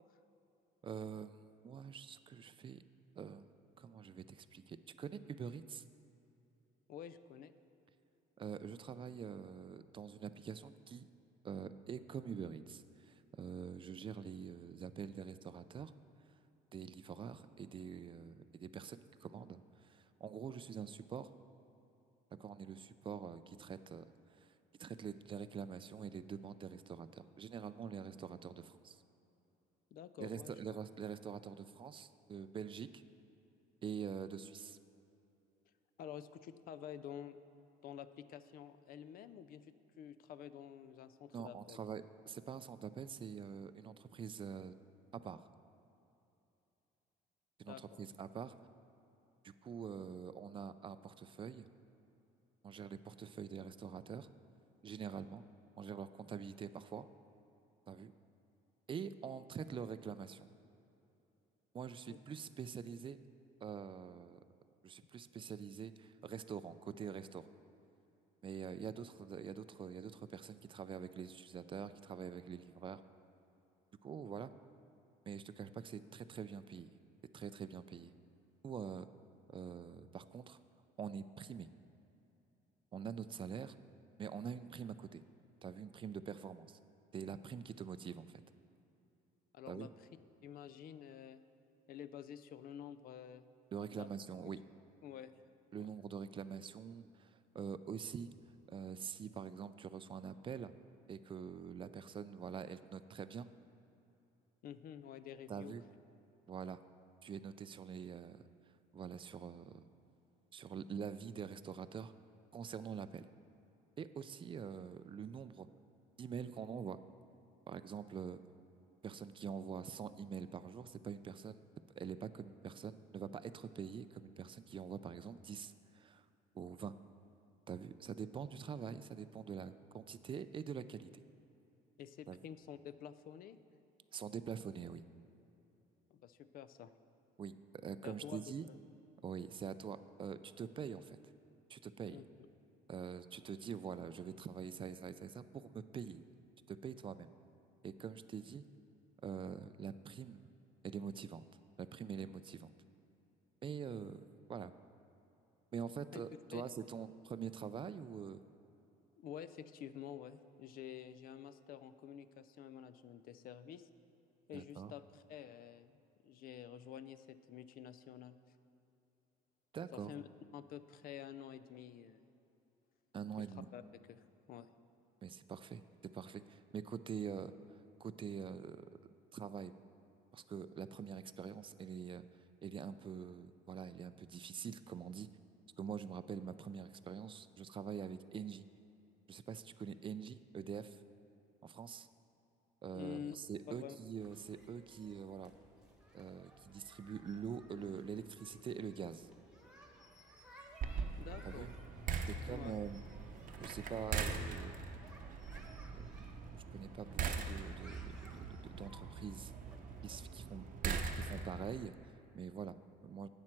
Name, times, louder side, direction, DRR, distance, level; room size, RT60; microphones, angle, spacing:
voice 1, 0.8-2.8 3.2-3.5 3.8-5.8 8.4-11.1 11.4-15.9 16.7-21.3 22.3-24.5 24.8-29.0 30.2-33.0 33.8-34.8 41.3-44.8 45.1-45.5 47.6-48.6 49.4-51.7 52.6-54.3 54.8-55.4 55.8-57.1 57.9-58.1 58.9-60.5 61.7-63.2 63.6-64.4 64.8-67.5 68.4-73.0 74.0-74.5 75.3-76.9 77.3-78.1 78.6-79.1 79.5-80.6 81.0-81.7 82.9-83.8 84.2-85.2 85.6-86.8 87.1-88.4 89.7-89.9 93.7-94.6 95.7-98.3 98.7-100.7 101.1-103.5 105.5-105.8 106.5-106.8 107.2-108.4 108.9-109.8 110.5-112.1 112.5-113.3 114.0-115.7 116.2-117.1 117.7-118.4 119.0-121.6 122.0-126.2 126.5-127.0 127.7-131.1 132.3-132.4 134.1-135.0 137.4-138.7 139.2-141.2 141.7-142.2 142.9-146.3 146.7-147.3 147.8-148.7 149.2-150.5 150.8-151.4 151.8-152.7 153.6-154.7 155.7-158.4 164.5-164.9 169.7-170.1 173.1-173.7 175.2-178.8 179.3-179.8 180.3-182.2 182.6-185.3 185.8-188.7 189.3-191.0 191.6-192.1 192.8-195.6 196.1-199.3 201.4-201.7 202.3-203.0 203.6-204.8 205.9-206.0 206.5-209.5 210.0-213.3, right 7 dB, 30° right, 13 dB, 0.4 m, -45 dB
voice 2, 6.9-7.5 29.9-30.5 36.0-37.4 37.8-41.8 47.7-48.0 62.1-62.2 89.5-89.9 90.4-91.4 91.9-93.4 94.0-94.1 95.0-95.3 95.8-95.9 104.6-105.7 132.0-133.6 136.1-136.9 138.0-138.8 142.1-142.2 156.1-156.2 156.5-156.6 159.2-163.9 164.5-165.9 166.2-168.4 169.9-170.3 170.5-172.2 173.4-173.5 173.7-173.8 174.1-174.7 192.9-193.4 193.7-194.0 201.2-201.7 202.5-202.7, left 9 dB, 60° left, 13 dB, 0.5 m, -50 dB
sound 1, 194.2-210.2, right 1 dB, 5° right, 1.3 m, -61 dB
sound 2, 200.8-211.7, right 5 dB, 55° right, 0.8 m, -42 dB
8.9 x 7.6 x 6.0 m, 2.9 s
cardioid pair, 110°, 17 cm